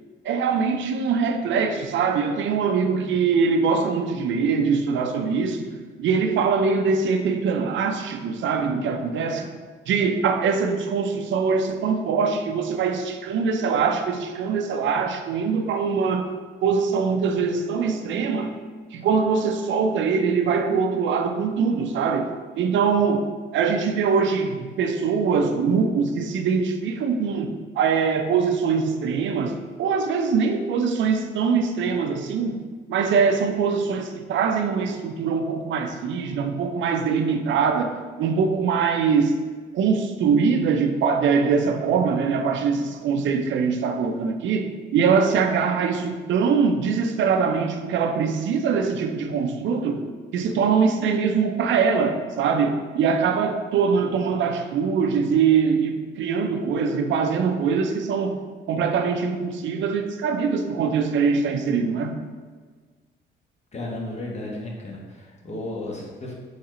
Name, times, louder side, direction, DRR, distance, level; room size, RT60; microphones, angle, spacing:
voice 1, 0.2-5.7 6.0-9.5 9.9-16.3 16.6-18.5 18.9-22.3 22.6-23.3 23.5-32.6 32.9-39.4 39.7-50.0 50.3-58.4 58.7-62.2, right 5 dB, 70° right, 6 dB, 0.5 m, -23 dB
voice 2, 63.7-66.3, left 2 dB, 35° left, -2 dB, 1.1 m, -34 dB
4.2 x 3.3 x 3.8 m, 1.5 s
cardioid pair, 90°, 20 cm